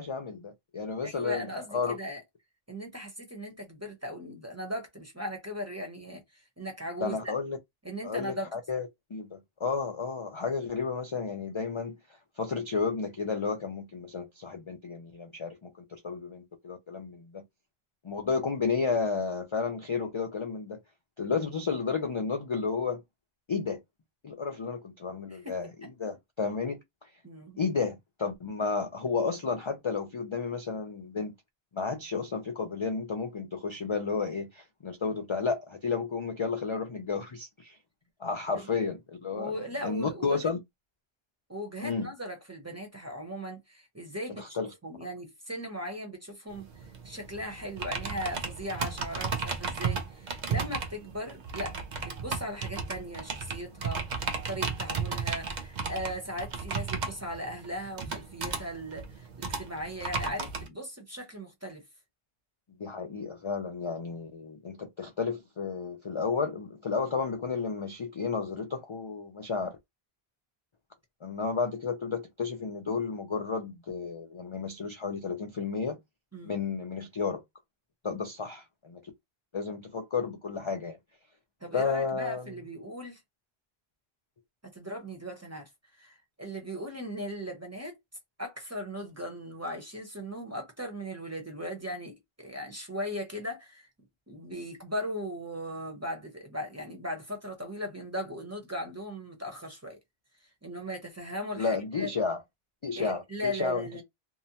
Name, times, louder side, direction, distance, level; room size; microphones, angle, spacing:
voice 1, 0.0-1.5 1.7-1.9 7.0-7.6 8.0-12.0 12.4-17.4 18.0-20.8 21.2-23.0 23.5-23.8 24.2-25.7 26.0-26.8 27.6-31.3 31.7-37.7 38.2-39.5 39.8-40.6 41.8-42.1 44.4-44.7 62.8-69.8 71.2-76.0 76.4-77.4 78.0-79.0 79.5-81.0 81.7-82.4 101.6-102.4 102.8-104.0, left 5 dB, 45° left, 0.4 m, -32 dB
voice 2, 1.0-2.2 2.7-7.3 7.8-8.5 25.3-25.5 25.8-25.9 27.2-27.6 38.5-38.8 39.4-40.5 41.5-46.6 47.0-61.8 76.3-76.5 81.6-83.2 84.6-85.7 86.0-88.0 88.4-93.9 94.3-100.0 100.6-102.1 103.0-104.0, equal, 15° right, 0.8 m, -38 dB
sound 1, 46.5-60.7, right 5 dB, 50° right, 0.7 m, -34 dB
2.7 x 2.1 x 2.7 m
omnidirectional pair, 1.0 m